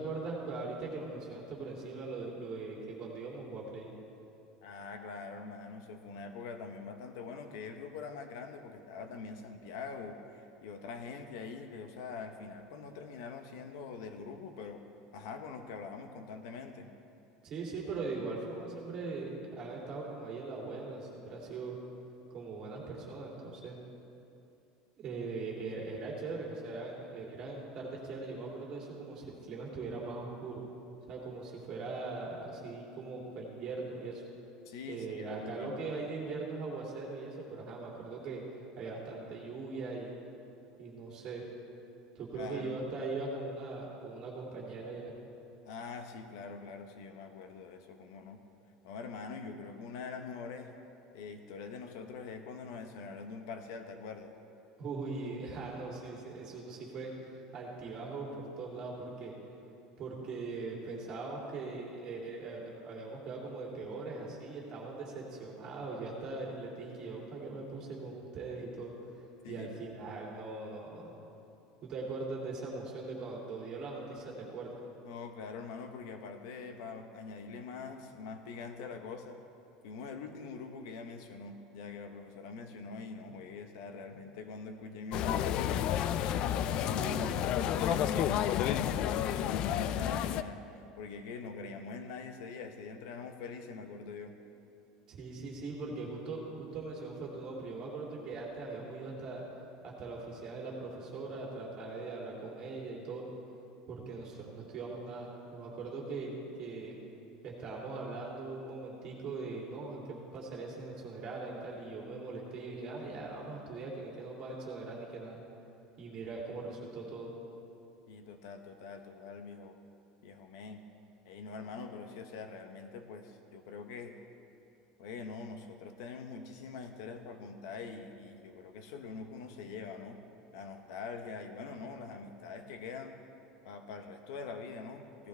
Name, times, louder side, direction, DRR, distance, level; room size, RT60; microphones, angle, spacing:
voice 1, 0.0-3.9 17.4-21.7 22.3-23.8 25.0-30.6 31.1-34.2 34.9-38.4 38.7-40.2 40.8-41.4 42.1-45.1 54.8-57.1 57.5-59.3 60.0-68.9 69.5-71.1 71.8-74.7 86.8-87.4 95.1-96.4 96.7-99.4 99.8-103.3 103.9-106.3 106.6-106.9 107.4-115.4 116.0-117.3, right 3 dB, 30° right, -3 dB, 2.8 m, -40 dB
voice 2, 4.6-14.8 15.1-16.9 34.6-35.8 42.3-42.8 45.6-48.4 48.8-50.7 51.1-54.3 69.4-70.0 75.0-79.4 79.8-86.0 86.6-94.3 118.1-119.8 120.2-120.8 121.2-124.2 125.0-130.2 130.5-133.2 133.6-135.3, left 4 dB, 75° left, 7 dB, 1.0 m, -44 dB
walla market croatian MS, 85.1-90.4, left 10 dB, 40° left, 0.3 m, -30 dB
17.0 x 14.5 x 3.4 m, 2.8 s
cardioid pair, 175°, 2 cm